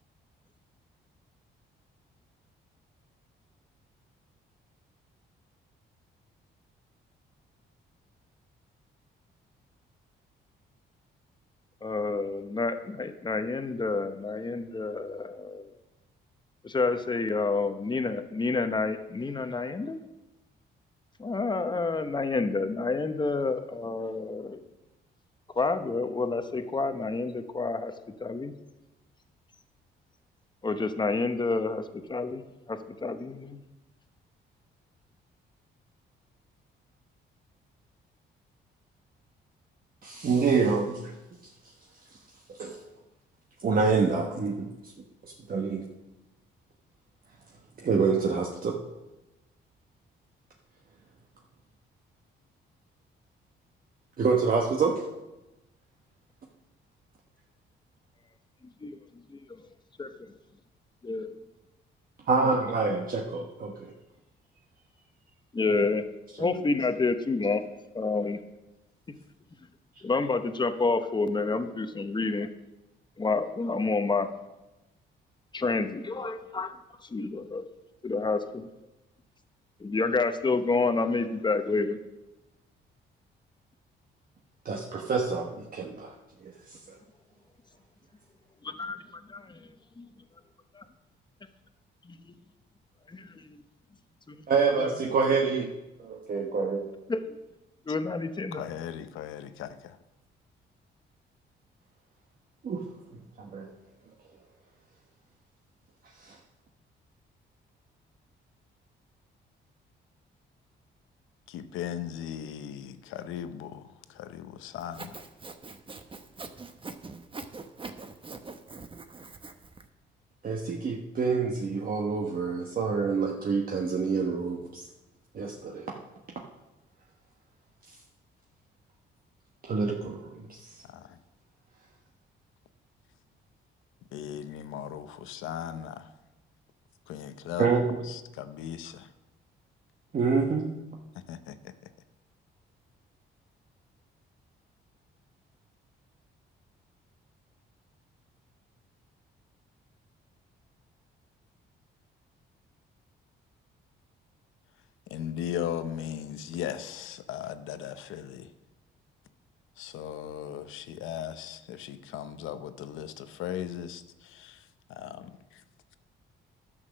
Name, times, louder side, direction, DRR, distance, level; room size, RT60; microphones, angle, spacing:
voice 1, 11.8-15.7 16.6-20.0 21.2-24.6 25.6-27.9 28.2-28.5 30.6-32.4 32.7-33.6 58.8-59.0 59.3-59.6 60.0-60.3 61.0-61.3 62.4-62.6 65.5-66.0 66.4-67.6 67.9-68.4 70.0-72.5 73.2-74.3 75.5-76.7 77.0-77.7 78.0-78.7 79.8-82.0 88.6-89.7 90.0-90.1 90.7-90.8 92.0-92.3 93.1-93.6 94.3-94.4 94.7-95.0 97.1-97.4 97.9-98.7, left 3 dB, 20° left, 9 dB, 0.9 m, -29 dB
voice 2, 40.0-41.1 42.6-42.8 43.6-44.9 45.2-45.8 47.8-48.8 54.2-55.0 62.3-63.9 65.7-65.8 66.4-66.6 84.6-86.1 86.4-87.0 94.5-95.7 96.0-96.9 102.6-102.8 103.4-103.7 106.2-106.4 120.4-124.9 125.3-126.0 129.6-130.8 137.6-138.0 140.1-140.7, right 4 dB, 45° right, 0 dB, 1.2 m, -27 dB
voice 3, 98.5-100.0 111.5-115.2 130.8-131.2 134.1-136.1 137.1-137.7 138.0-139.1 141.1-141.9 155.1-158.5 159.8-165.6, left 10 dB, 90° left, 11 dB, 0.7 m, -38 dB
Sawing, 114.8-119.9, right 3 dB, 25° right, 0.9 m, -43 dB
11.0 x 6.5 x 6.3 m, 1.0 s
cardioid pair, 90°, 20 cm